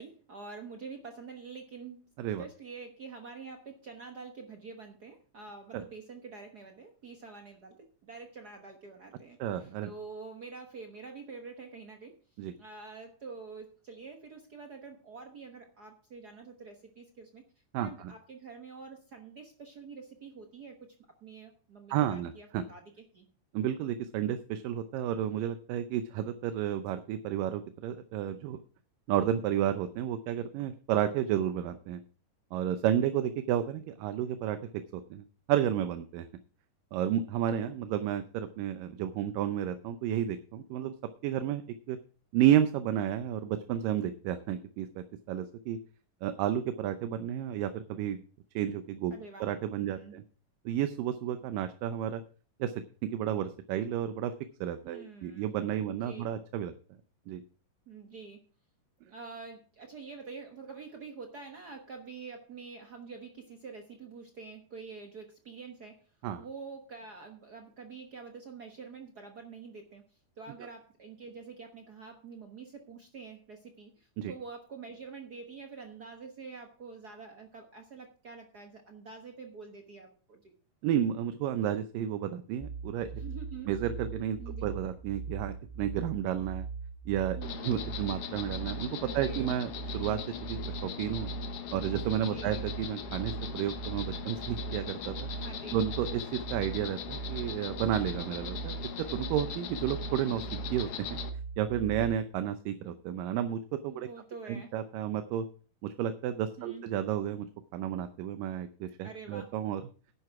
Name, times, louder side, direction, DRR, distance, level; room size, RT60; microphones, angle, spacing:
voice 1, 0.0-2.1 2.4-12.2 12.6-17.4 17.8-20.9 21.2-23.2 49.1-49.5 49.8-50.1 54.8-55.5 55.8-56.2 57.9-58.4 59.1-66.0 66.4-70.0 70.4-80.5 83.2-83.7 84.4-84.7 87.4-87.7 89.0-89.5 92.1-92.7 95.3-95.8 103.9-104.8 106.6-106.8 109.0-109.5, right 5 dB, 70° right, 3 dB, 0.9 m, -46 dB
voice 2, 9.4-9.9 12.4-12.5 17.7-18.1 21.9-22.6 23.5-28.6 29.1-32.0 32.5-36.3 36.9-40.9 41.2-41.6 41.9-42.0 42.3-44.9 45.3-45.8 46.2-48.2 48.6-49.1 49.4-50.2 50.7-52.2 52.6-52.7 53.0-54.3 54.6-56.7 57.3-57.4 66.2-66.5 74.2-74.3 80.8-83.2 83.7-86.7 87.1-88.9 89.1-91.3 91.7-95.1 95.7-100.9 101.6-104.1 104.5-105.5 105.8-107.5 107.7-109.8, right 10 dB, 90° right, 9 dB, 2.4 m, -31 dB
sound 1, 82.6-102.2, right 5 dB, 15° right, 1.9 m, -40 dB
Insect, 87.4-101.3, left 9 dB, 65° left, 1.5 m, -41 dB
11.0 x 9.5 x 4.8 m, 0.39 s
omnidirectional pair, 3.8 m